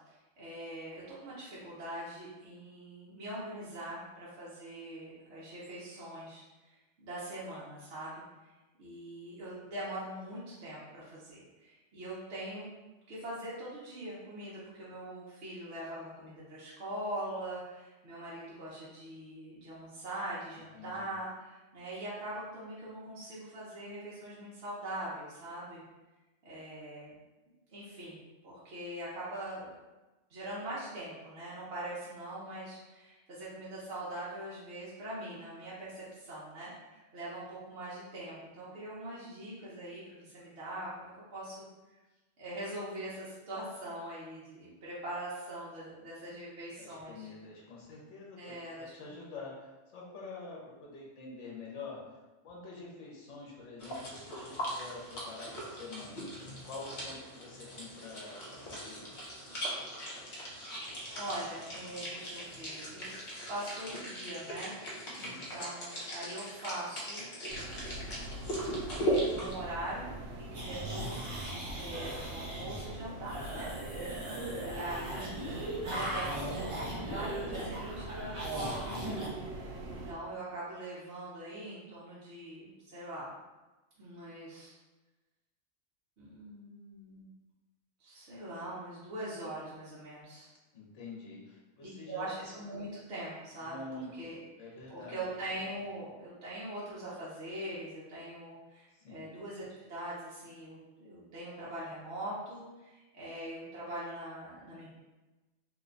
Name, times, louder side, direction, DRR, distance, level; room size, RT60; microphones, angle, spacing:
voice 1, 0.4-6.4 7.0-8.2 8.8-12.7 13.1-25.8 26.4-27.2 27.7-29.7 30.3-41.7 42.4-47.3 48.4-49.2 60.2-60.7 61.1-64.7 65.2-67.2 68.9-70.1 70.4-71.2 71.7-73.7 74.6-83.3 84.0-84.7 86.2-87.3 88.0-90.5 92.1-93.7 94.2-94.4 94.9-105.0, right 1 dB, 60° right, -8 dB, 1.0 m, -42 dB
voice 2, 20.7-21.1 46.8-52.0 52.4-56.3 56.6-59.3 65.2-65.4 90.7-92.3 93.6-95.2 98.9-99.2, left 3 dB, 70° left, -2 dB, 1.1 m, -47 dB
sound 1, 53.8-69.5, right 1 dB, 45° left, 0.8 m, -39 dB
sound 2, 67.5-80.1, right 1 dB, 85° right, 1.1 m, -43 dB
sound 3, 70.5-72.9 73.2-79.3, right 1 dB, 40° right, 0.5 m, -39 dB
2.9 x 2.2 x 3.8 m, 1.1 s
omnidirectional pair, 1.3 m